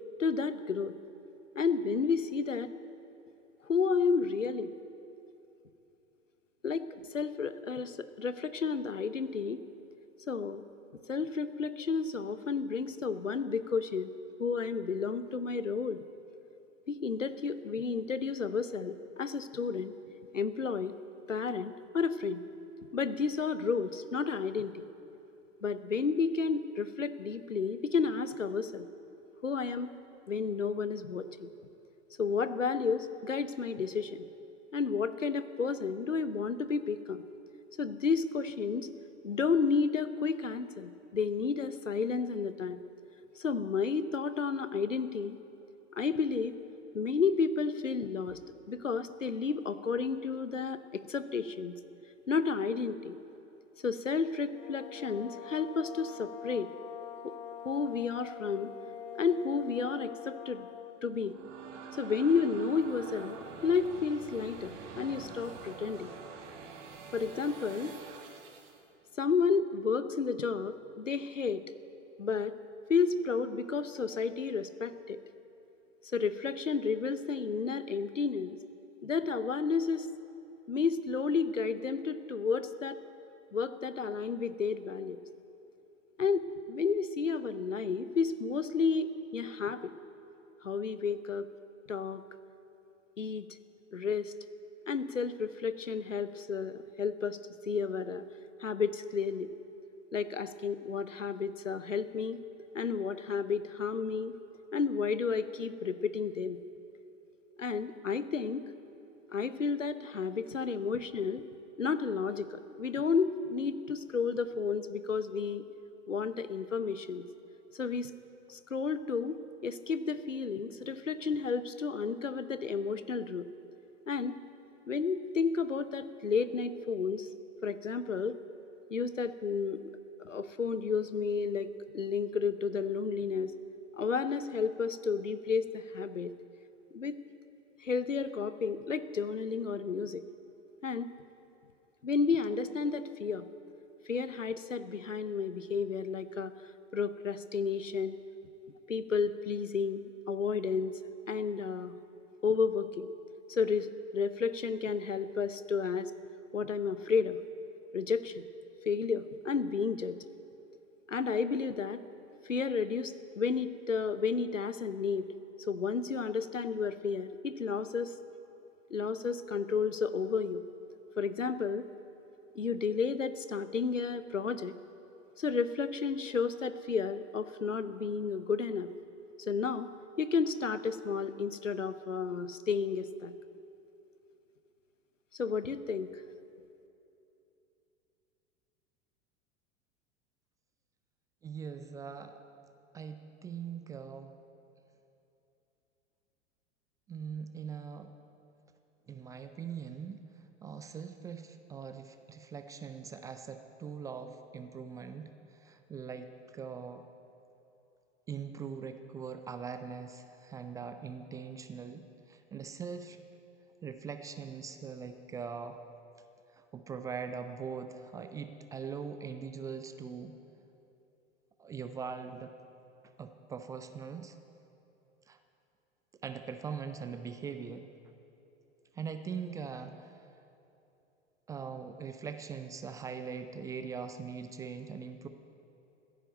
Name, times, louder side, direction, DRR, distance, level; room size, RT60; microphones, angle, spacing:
voice 1, 0.2-0.9 1.5-2.7 3.6-4.7 6.6-9.6 10.3-10.6 11.1-14.1 14.4-16.0 16.9-19.9 20.3-20.9 21.3-22.4 22.9-24.8 25.6-28.9 29.4-29.9 30.3-31.5 32.2-34.2 34.7-37.2 37.8-38.9 39.2-42.8 43.4-45.4 45.9-46.5 46.9-48.4 48.7-51.8 52.3-53.2 53.8-56.7 57.2-57.3 57.6-58.7 59.2-60.7 61.0-61.4 61.9-66.1 67.1-67.9 69.2-71.6 72.2-72.6 72.9-75.2 76.1-78.6 79.0-80.1 80.7-83.0 83.5-85.2 86.2-89.9 90.6-91.5 91.9-92.2 93.2-93.5 93.9-94.3 94.9-97.4 97.7-98.3 98.6-99.5 100.1-102.4 102.7-104.4 104.7-106.6 107.6-108.6 109.3-111.4 111.8-115.6 116.1-117.3 117.7-118.1 118.5-123.5 124.1-124.4 124.9-127.3 127.6-128.4 128.9-129.8 130.2-131.7 131.9-133.5 133.9-136.3 136.9-137.2 137.8-140.2 140.8-141.1 142.0-143.5 144.1-146.5 146.9-148.2 148.9-151.0 151.3-151.9 152.4-153.1 153.5-156.1 156.5-157.4 157.9-158.4 158.9-160.2 161.1-162.0 162.4-165.3 165.6-168.1 168.9-170.6 171.2-171.9 172.6-174.8 175.4-178.9 179.5-179.9 180.2-183.3 185.4-186.2, left 5 dB, 85° left, 14 dB, 0.7 m, -32 dB
sound 1, 54.4-61.1, left 8 dB, 40° left, 1.2 m, -44 dB
sound 2, 61.1-68.8, right 5 dB, 45° right, 1.9 m, -47 dB
voice 2, 191.4-192.4 192.9-194.3 197.1-198.1 199.1-200.2 200.6-207.0 208.3-213.2 213.8-215.8 216.5-220.3 221.6-222.5 223.2-224.4 225.3-225.4 226.2-227.9 228.9-230.3 231.5-235.3, right 6 dB, 10° right, 8 dB, 0.3 m, -41 dB
15.5 x 10.0 x 8.0 m, 2.9 s
figure-of-eight pair, 90°, 37 cm